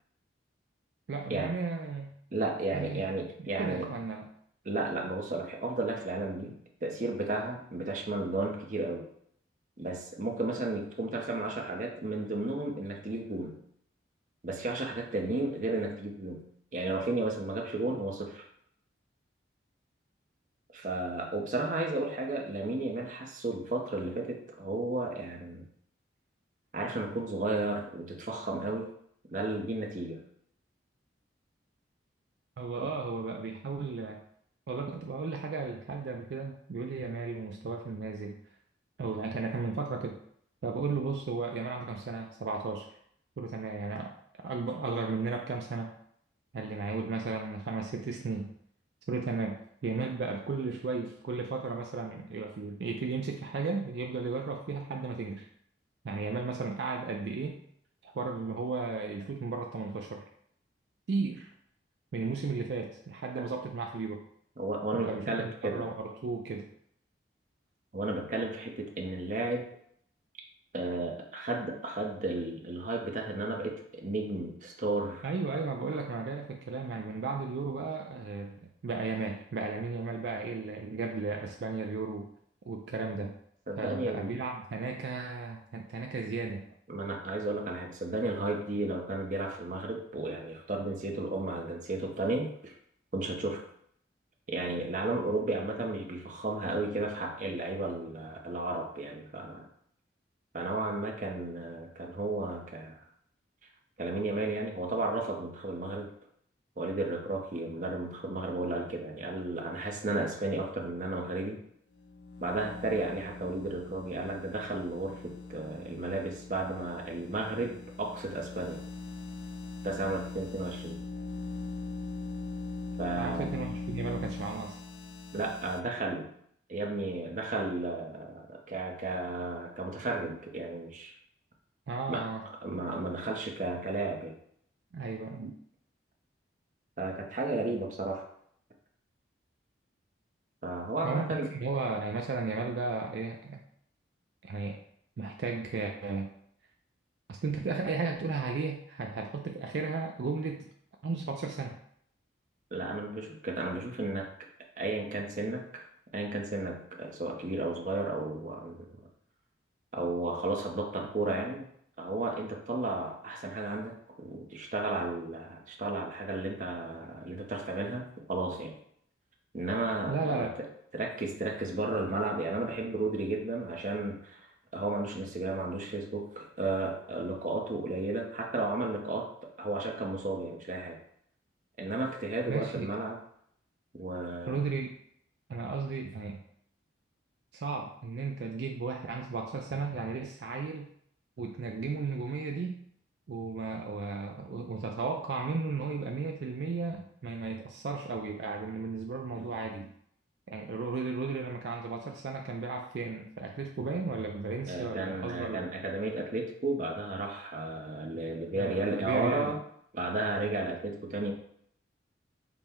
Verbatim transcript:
لا يعني يعني لا يعني يعني يعني احكي لك يعني عنها. لا لا، ما بص لك، افضل لعبه في العالم دي التاثير بتاعها بتشمل جوانب كتير قوي. بس ممكن مثلا تكون بتعرف تعمل عشر حاجات من ضمنهم انك تجيب جول. بس في عشر حاجات تانيين غير انك تجيب جول. يعني رافينيا مثلا ما جابش جول، هو صفر. ف وبصراحه عايز اقول حاجه، لامين يامال حاسه الفتره اللي فاتت هو يعني، عارف لما تكون صغير وتتفخم قوي، ده اللي دي النتيجه. هو اه هو بقى بيحاول. والله كنت بقول لحاجة لحد قبل كده بيقول لي يا مالي ومستواه في النازل، أو يعني كان كان من فترة كده. فبقول له بص، هو يا مالي عنده كام سنة؟ سبعتاشر. قلت له تمام، يعني أكبر أصغر مننا بكام سنة؟ قال لي معقول مثلا خمس ست سنين. قلت له تمام. يامال بقى كل شوية كل فترة مثلا يبقى في يبتدي يمسك في حاجة يفضل يجرب فيها لحد ما تنجح. يعني يامال مثلا قعد قد إيه في حوار إن هو يشوط من بره ال تمنتاشر؟ كتير. من الموسم اللي فات لحد ما ظبطت معاه في اليورو. هو هو انا مش وكان بيشوط بتكلم من في بره كده. وارتو كده. هو انا بتكلم في حته ان اللاعب آه، خد خد ال- الهايب بتاعت ان انا بقيت نجم ستار. ايوه ايوه، ما بقول لك، ما جاي لك في الكلام. يعني من بعد اليورو بقى آه، بقى يامال بقى لامين يامال بقى ايه اللي جاب لاسبانيا اليورو والكلام ده. فبقى صدقني، بيلعب تناكة تناكة زياده. ما انا عايز اقول لك على حاجه، صدقني الهايب دي لو كان بيلعب في المغرب ويعني يختار جنسيته الام عن جنسيته التانية كنتش هتشوفها. يعني العالم الاوروبي عامه مش بيفخمها قوي كده في حق اللعيبه ال- العرب يعني. ف... فنوعا ما كان كان هو ك... كلامين يامال يعني. هو طبعا رفض منتخب المغرب. وليد الركراكي مدرب منتخب المغرب هو اللي قال كده، يعني قال انا حاسس ان انا اسباني اكتر من ان انا مغربي. بعدها اتريق عليه حتى وليد الركراكي، قال لك ده دخل غرفة آه، الملابس بعد ما المغرب أقصت أسبانيا كأس العالم ألفين واتنين وعشرين. عارف فلا، اتنين وعشرين يامال ما كانش معانا اصلا. آه، دخل يا ابني، دخل آه، ك ك كمتفرج يعني، مش اه ما آه. ما, ما دخلش ك كلاعب يعني. ايوه. فكانت حاجة غريبة بصراحة. فهو هو انا بحس عامة. ان هو يعني مثلا يامال ده ايه، يعني محتاج آه، اصل انت في اخر اي حاجه هتقولها عليه هت- هتحط في اخرها جمله عنده سبعتاشر سنه. لا، أنا مش بشوف كده. أنا بشوف إنك أيا كان سنك، أيا كان سنك سواء كبير أو صغير أو او خلاص هتبطل كوره يعني، هو انت تطلع احسن حاجه عندك وتشتغل على تشتغل على الحاجه اللي انت اللي انت بتعرف تعملها وخلاص يعني. لا لا انما لا. ت- تركز تركز بره الملعب. يعني انا بحب رودري جدا عشان هو ما عندوش انستجرام، ما عندوش فيسبوك، آه لقاءاته قليله. حتى لو عمل لقاءات هو عشان كان مصاب يعني، مش لاقي حاجه. انما اجتهاده بقى في ماشي. الملعب و رودري، انا قصدي يعني صعب ان انت تجيب واحد عنده سبعتاشر سنه يعني لسه عيل وتنجمه النجوميه دي وما و... وتتوقع منه ان هو يبقى مية في المية ما, ما يتاثرش او يبقى يعني بالنسبه له الموضوع عادي. يعني رودري رودري لما كان عنده سبعتاشر سنه كان بيلعب فين؟ في اتلتيكو باين ولا في فالنسيا آه، ولا كان كان اصغر؟ أكاديمية أتلتيكو، بعدها راح آه، ل- لفياريال لفياريال. إعارة، بعدها رجع لأتلتيكو تاني.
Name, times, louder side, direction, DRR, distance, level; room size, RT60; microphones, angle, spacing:
voice 1, 1.1-2.1 2.7-3.1 3.6-4.3 32.6-34.2 34.7-38.4 39.0-40.2 40.6-43.0 43.4-45.9 46.5-48.5 49.1-55.5 56.0-57.6 58.0-60.2 61.1-61.5 62.1-64.2 64.9-66.7 75.2-82.3 82.7-83.3 83.8-86.7 123.2-124.8 131.9-132.4 134.9-135.5 141.0-143.6 144.4-144.8 145.2-146.3 147.3-150.6 151.0-151.8 170.1-170.5 182.5-182.9 184.5-184.9 185.5-186.4 187.5-190.9 191.4-192.7 193.3-199.9 200.5-205.6 208.6-209.6 210.4-210.6, right 4 dB, 70° right, 2 dB, 0.4 m, -34 dB
voice 2, 2.3-3.9 4.6-6.6 6.8-9.0 9.8-13.6 14.4-16.5 16.7-18.4 20.7-25.6 26.7-28.9 29.3-30.2 32.8-32.9 64.6-65.9 67.9-69.7 70.7-75.2 83.7-84.4 86.9-92.7 93.1-93.6 94.5-99.7 100.5-103.0 104.0-106.1 106.8-111.6 112.4-118.8 119.8-121.0 123.0-123.5 125.3-126.3 126.7-131.1 132.1-132.2 132.6-134.4 137.0-138.2 140.6-141.5 152.7-154.3 154.8-155.9 156.1-158.9 159.9-161.7 162.0-168.7 169.5-170.5 170.9-174.4 174.7-181.0 181.8-183.2 184.0-184.6 204.7-209.6 209.9-211.3, right 2 dB, 45° right, 2 dB, 0.7 m, -33 dB
sound 1, 112.0-125.8, left 3 dB, 70° left, 0.4 m, -41 dB
5.3 x 2.1 x 4.4 m, 0.67 s
head